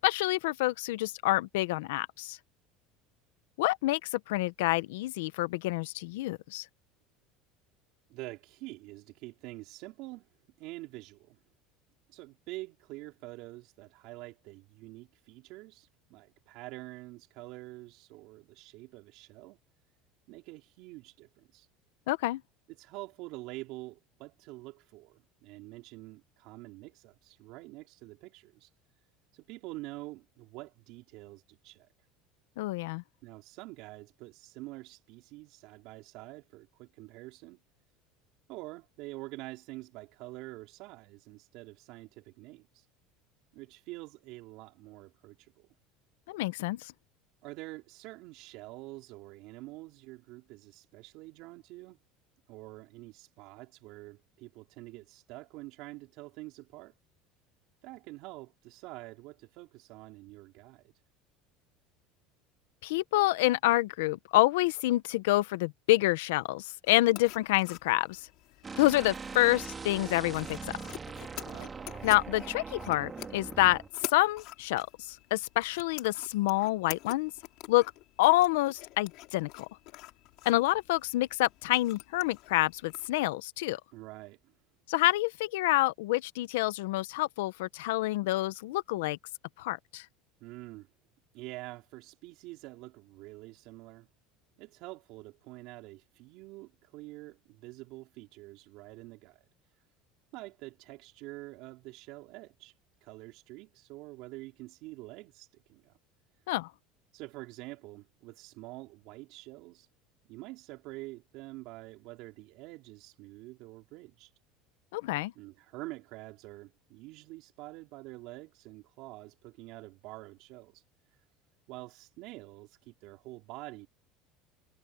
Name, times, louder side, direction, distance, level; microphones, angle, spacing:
voice 1, 0.0-2.4 3.6-6.6 22.1-22.4 32.6-33.0 46.3-46.9 62.8-68.2 68.8-70.6 72.0-73.8 74.1-77.3 77.7-77.8 78.2-79.7 80.4-83.8 84.9-89.2 89.6-90.0 106.5-106.7 114.9-115.3, left 18 dB, 85° left, 1.1 m, -27 dB
voice 2, 8.1-10.3 10.6-11.4 12.1-19.6 20.3-21.7 22.7-28.7 29.3-31.9 33.2-37.6 38.5-42.9 43.5-45.7 47.4-52.0 52.5-56.9 57.8-60.9 71.5-72.0 83.9-84.5 90.4-90.9 91.3-94.1 94.6-99.5 99.8-99.9 100.3-102.7 103.0-105.9 107.1-109.9 110.3-114.3 115.3-120.8 121.7-123.9, right 20 dB, 65° right, 4.4 m, -46 dB
sound 1, 66.8-83.3, left 19 dB, 65° left, 6.0 m, -48 dB
sound 2, 68.6-73.9, right 5 dB, 25° right, 2.3 m, -41 dB
supercardioid pair, 105°, 0 cm